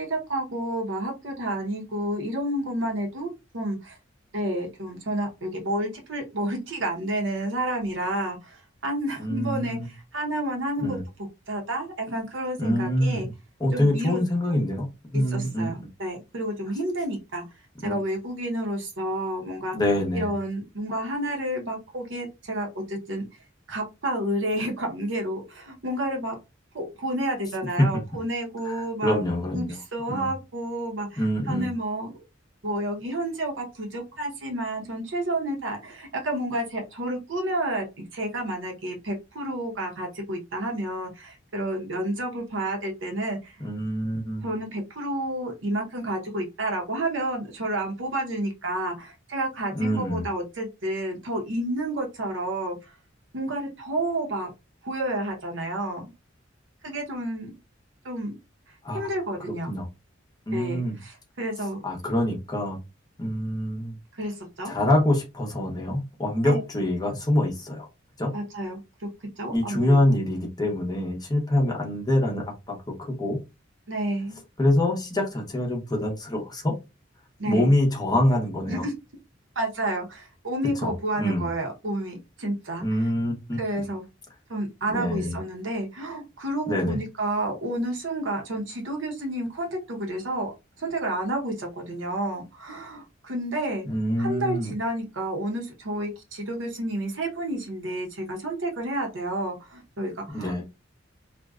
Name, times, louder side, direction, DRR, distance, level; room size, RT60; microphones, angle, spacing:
voice 1, 0.0-4.0 4.3-11.0 11.5-13.3 13.7-14.2 15.1-17.4 17.8-19.8 20.1-23.3 23.7-26.4 26.7-29.2 29.5-29.6 29.9-32.1 32.6-37.9 38.1-43.5 44.4-52.8 53.3-54.5 54.8-56.0 56.8-57.5 58.0-58.3 58.9-59.7 60.5-61.8 64.2-64.7 66.4-66.6 68.3-69.1 69.4-70.0 73.9-74.4 77.4-77.7 78.7-78.9 79.6-82.8 83.6-84.0 84.5-93.8 94.2-100.6, right 1 dB, 70° right, 2 dB, 0.8 m, -30 dB
voice 2, 9.2-9.9 10.8-11.0 12.6-13.3 13.6-15.9 17.8-18.0 19.7-20.3 27.8-28.0 28.6-29.8 30.1-30.3 31.2-31.7 43.6-44.5 49.7-50.3 58.8-59.1 59.7-59.9 60.5-61.0 61.8-62.8 63.2-64.0 64.6-67.9 68.2-68.3 69.5-73.4 74.6-76.8 77.4-78.9 80.8-81.5 82.8-83.9 84.9-85.4 86.7-87.0 93.8-94.7 100.3-100.6, left 1 dB, 20° left, 0 dB, 0.7 m, -25 dB
2.5 x 2.2 x 2.3 m, 0.26 s
head